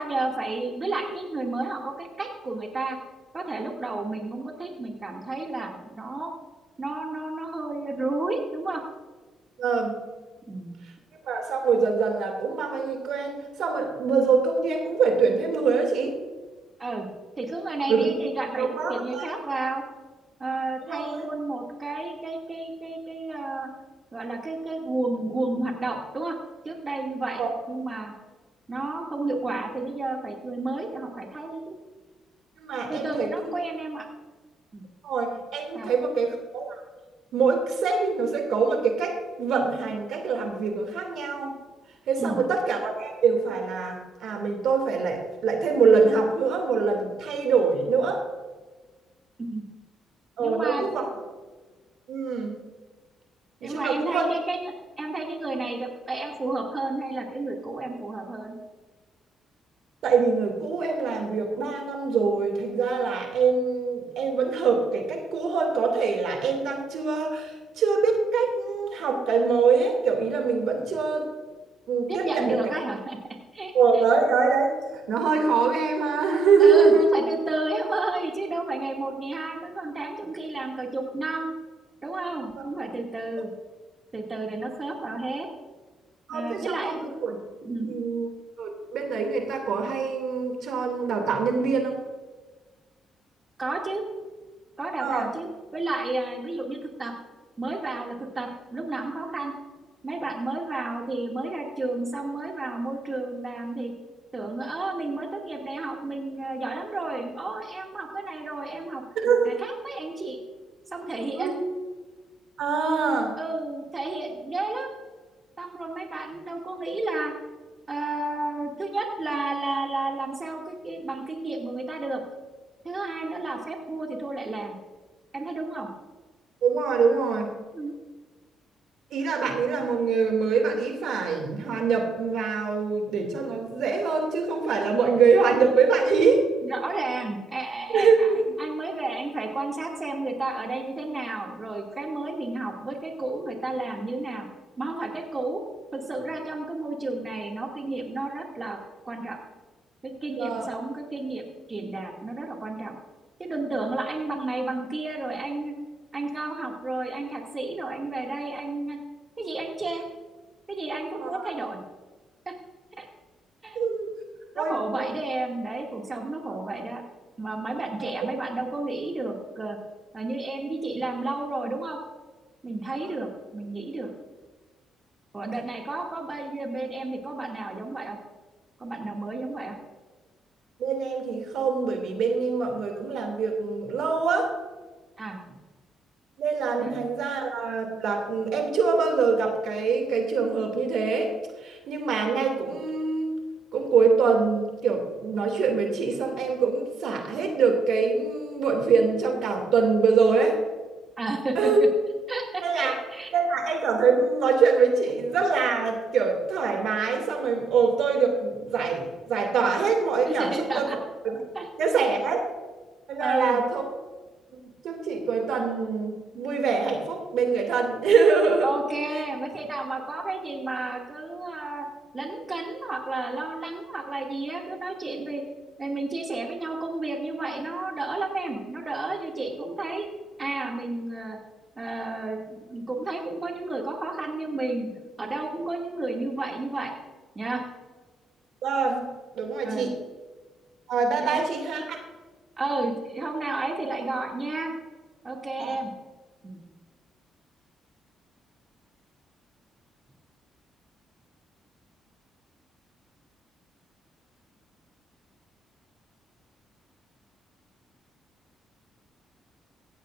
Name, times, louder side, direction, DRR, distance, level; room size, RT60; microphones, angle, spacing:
voice 1, 0.0-3.0 3.3-6.3 6.8-8.8 10.5-10.7 16.8-17.1 17.4-19.9 20.4-23.7 24.1-26.4 26.6-27.4 27.7-28.1 28.7-31.7 32.9-34.1 34.7-34.8 35.7-35.9 42.2-42.4 49.4-49.6 50.4-50.9 53.6-58.6 72.1-73.2 73.5-73.7 76.6-81.5 82.0-83.5 84.1-85.5 86.3-87.0 87.6-87.9 93.6-94.0 94.8-97.1 97.6-99.5 100.0-103.9 104.3-109.0 109.4-110.4 110.9-111.6 113.4-115.0 115.6-117.3 117.9-122.2 122.8-124.8 125.3-125.9 127.7-127.9 136.6-144.5 144.8-145.6 145.9-148.8 149.0-149.4 150.0-153.0 153.4-155.8 156.1-159.0 159.4-160.0 160.7-161.8 162.5-162.6 162.9-163.1 163.6-163.8 164.5-167.0 167.4-169.8 170.1-172.0 172.6-174.1 175.3-178.2 178.8-179.8 185.2-185.4 186.8-186.9 201.2-201.7 202.3-203.3 210.2-211.0 211.5-211.7 211.9-212.1 213.2-213.6 218.6-221.9 222.1-225.4 225.8-230.1 230.4-231.4 231.8-236.9 237.4-237.6 239.6-239.9 241.2-241.4 242.6-244.7 245.2-245.9 246.4-246.6, right 2 dB, 30° right, 0 dB, 2.3 m, -31 dB
voice 2, 9.6-10.0 11.2-16.1 17.9-18.0 18.6-19.3 20.8-21.3 27.4-27.5 32.6-33.5 35.0-36.8 37.3-41.5 42.1-48.2 50.4-51.1 52.1-52.6 53.6-54.2 60.0-71.3 71.9-72.6 73.7-77.1 86.3-87.4 87.6-88.3 88.6-92.0 95.0-95.3 109.2-109.6 111.4-111.5 112.6-113.4 126.6-127.5 129.1-136.4 137.9-138.5 150.4-150.6 161.1-161.5 163.8-164.1 164.6-165.1 168.0-168.1 173.0-173.1 180.8-184.5 186.4-191.3 191.6-193.3 193.7-200.6 201.6-201.8 202.6-202.9 203.3-210.8 211.2-211.4 211.8-212.4 213.1-213.8 214.5-218.7 238.6-239.0 239.3-239.9 240.9-242.0 245.6-245.8, right 5 dB, 75° right, 3 dB, 2.5 m, -24 dB
16.0 x 15.5 x 2.5 m, 1.3 s
cardioid pair, 90°, 0 cm